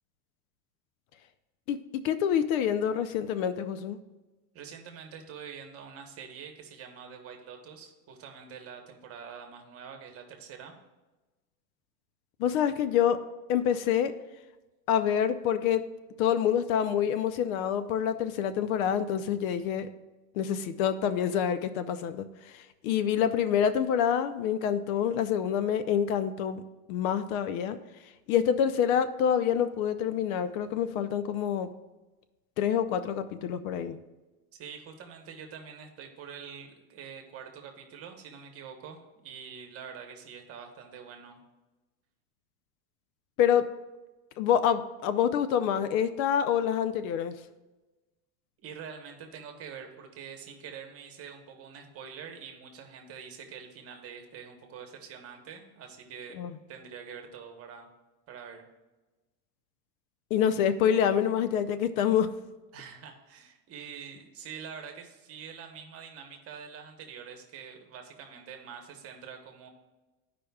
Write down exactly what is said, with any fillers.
¿Y, y qué estuviste viendo recientemente, Josu? Recientemente estuve viendo una serie que se llama The White Lotus, justamente la temporada más nueva, que es la tercera. Vos sabés que yo empecé a ver porque todo el mundo estaba muy emocionado por la tercera temporada, entonces yo dije, necesito también saber qué está pasando. Y vi la primera temporada, me encantó, la segunda me encantó más todavía. Y esta tercera todavía no pude terminar, creo que me faltan como tres o cuatro capítulos por ahí. Sí, justamente yo también estoy por el eh, cuarto capítulo, si no me equivoco, y la verdad que sí, está bastante bueno. Pero, ¿vo- ¿a, a vos te gustó más esta o las anteriores? Y realmente tengo que ver porque sin querer me hice un poco un spoiler y mucha gente dice que el final de este es un poco decepcionante, así que Ah. tendría que ver todo para, para ver. Y no sé, spoileame nomás ya, ya que estamos. Y sí, la verdad que sigue la misma dinámica de las anteriores, que básicamente más se centra como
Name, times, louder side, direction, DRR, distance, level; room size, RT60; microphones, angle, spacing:
voice 1, 1.7-4.0 12.4-13.2 13.5-14.1 14.9-15.9 16.2-19.9 20.4-26.6 26.9-27.8 28.3-31.7 32.6-34.0 43.4-43.7 44.4-47.4 56.3-56.5 60.3-62.3, left 9 dB, 60° left, 12 dB, 0.6 m, -27 dB
voice 2, 4.5-10.8 34.6-41.4 48.6-57.9 58.3-58.6 62.7-69.7, right 7 dB, 30° right, 3 dB, 1.1 m, -45 dB
14.0 x 5.1 x 2.3 m, 1.1 s
supercardioid pair, 140°, 47 cm